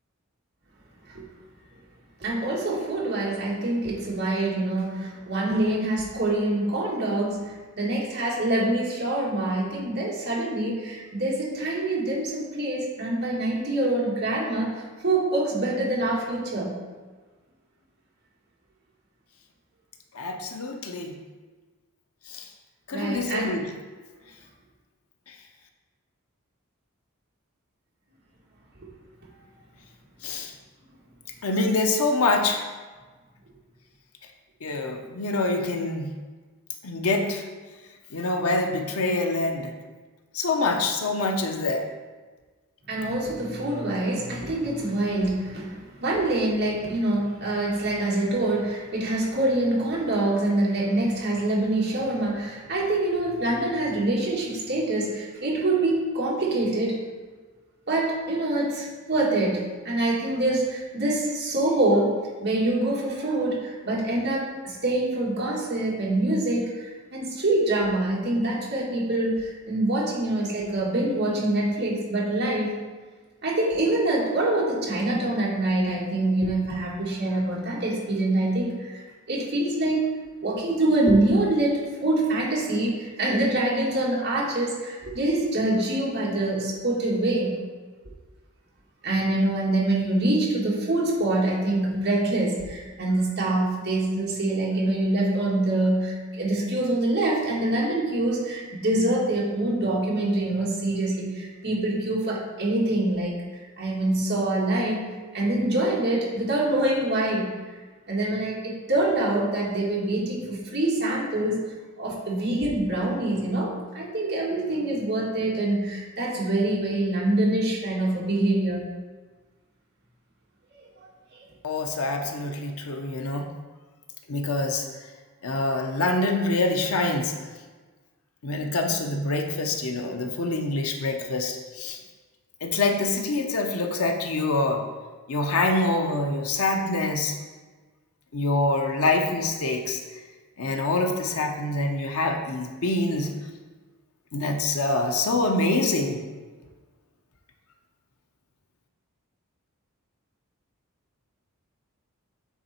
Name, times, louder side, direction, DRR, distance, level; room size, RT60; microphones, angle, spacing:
voice 1, 2.2-16.7 22.9-23.5 42.9-56.9 57.9-62.1 62.4-72.7 73.4-80.1 80.4-87.5 89.0-103.4 103.8-105.0 105.3-107.5 108.1-111.6 112.0-118.8 120.8-120.9 122.9-123.0, right 2 dB, 50° right, -5 dB, 2.0 m, -25 dB
voice 2, 20.1-21.1 22.3-22.4 22.9-23.7 30.2-30.5 31.4-32.7 34.6-36.1 36.8-37.4 38.1-39.7 40.3-41.9 121.6-123.5 124.3-124.9 125.4-127.3 128.4-132.0 132.6-134.8 135.3-137.3 138.3-140.0 140.6-143.3 144.3-146.2, left 2 dB, 85° left, 4 dB, 0.8 m, -25 dB
8.3 x 4.0 x 4.4 m, 1.4 s
head